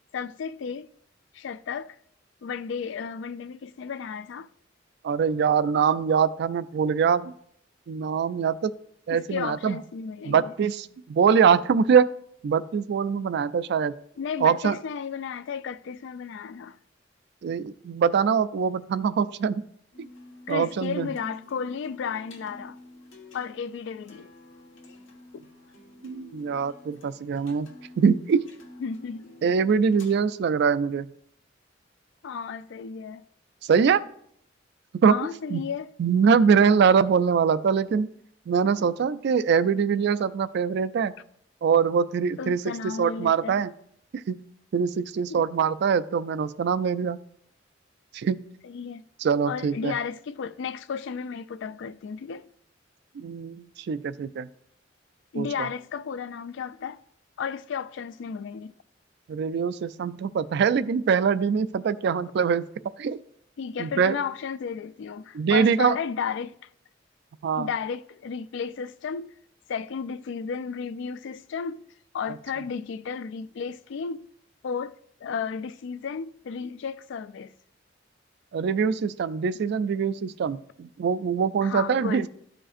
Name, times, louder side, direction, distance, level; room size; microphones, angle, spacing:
voice 1, 0.1-0.9 1.3-2.0 2.4-4.5 9.1-10.5 14.2-16.8 20.5-22.8 23.3-24.3 28.8-29.3 32.2-33.2 35.1-35.9 38.6-38.9 42.4-43.6 45.3-45.5 48.6-49.0 49.5-52.5 55.3-57.0 57.4-58.7 63.6-66.6 67.6-69.3 69.7-71.8 72.1-74.3 74.6-74.9 75.2-77.5 81.6-82.3, left 6 dB, 65° left, 0.3 m, -33 dB
voice 2, 5.0-7.3 7.9-8.7 9.1-9.8 10.3-12.1 12.4-13.9 14.4-14.8 17.4-19.6 20.0-20.1 20.5-21.1 26.0-27.7 28.0-28.4 29.4-31.1 33.6-34.0 35.0-35.6 36.0-38.1 38.5-41.1 41.6-43.7 44.3-44.4 44.7-47.2 48.1-48.4 49.2-49.9 53.2-54.5 55.3-55.7 59.3-62.6 63.0-63.2 63.8-64.2 65.3-66.0 67.4-67.7 78.5-82.3, right 6 dB, 60° right, 0.3 m, -23 dB
sound 1, 19.9-30.2, left 2 dB, 85° left, 1.4 m, -50 dB
13.0 x 5.0 x 2.5 m
head